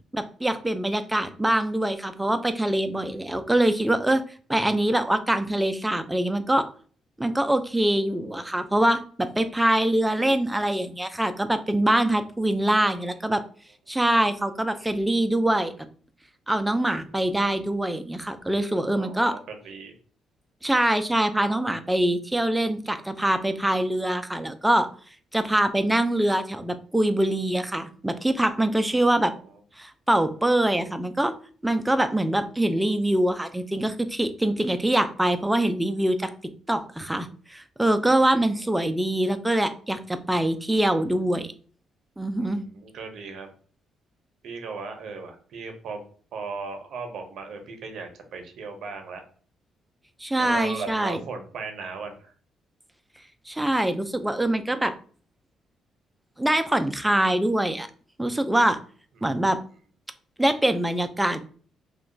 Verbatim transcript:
แบบอยากเปลี่ยนบรรยากาศบ้างด้วยค่ะเพราะว่าไปทะเลบ่อยแล้วก็เลยคิดว่าเออไปอันนี้แบบว่ากลางทะเลสาบอะไรเงี้ยมันก็มันก็โอเคอยู่อะค่ะเพราะว่าแบบไปพายเรือเล่นอะไรอย่างเงี้ยค่ะก็แบบเป็นบ้านพักพูวิลล่าอย่างเงี้ยแล้วก็แบบใช่เขาก็แบบเฟรนลี่ด้วยแบบเอาน้องหมาไปได้ด้วยอย่างเงี้ยค่ะก็เลยรู้สกวาเออมันก็ ก็ดีใช่ใช่พาน้องหมาไปเที่ยวเล่นกะจะพาไปพายเรือค่ะแล้วก็จะพาไปนั่งเรือแถวแบบกุยบุรีอะค่ะแบบที่พักมันก็ชื่อว่าแบบเป่าเป้ยอะค่ะมันก็มันก็แบบเหมือนแบบเห็นรีวิวอะค่ะจริงๆก็คือที่จริงๆอะที่อยากไปเพราะว่าเห็นรีวิวจากติ๊กต็อกอะค่ะเออก็ว่ามันสวยดีแล้วก็เลยอยากจะไปเที่ยวด้วยอือฮึอืมก็ดีครับพี่ก็ว่าเออว่ะพี่พอพออ้อบอกมาเออพี่ก็อยากจะไปเที่ยวบ้างละใช่เดี๋ยวรอหลังใช่ รอฝนปลายหนาวก่อนใช่รู้สึกว่าเออมันก็แบบได้ผ่อนคลายด้วยอ่ะรู้สึกว่าอืเหมือนแบบมได้เปลี่ยนบรรยากาศ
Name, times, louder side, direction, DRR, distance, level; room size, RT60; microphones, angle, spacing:
voice 1, 0.1-4.2 4.5-6.7 7.2-13.4 13.9-15.7 16.5-19.4 20.6-24.9 25.3-29.3 29.8-31.3 31.6-36.3 36.7-41.5 42.2-42.6 50.2-51.2 53.5-55.0 56.4-57.9 58.2-58.8 59.2-59.6 60.4-61.4, right 1 dB, 10° right, 9 dB, 0.3 m, -24 dB
voice 2, 7.9-8.5 12.9-13.1 17.1-17.3 18.9-19.9 28.9-29.6 38.2-38.9 42.4-43.5 44.4-46.0 46.3-49.3 50.4-52.3 59.2-59.3, right 4 dB, 70° right, 5 dB, 0.6 m, -38 dB
2.8 x 2.2 x 2.5 m, 0.43 s
cardioid pair, 90°, 0 cm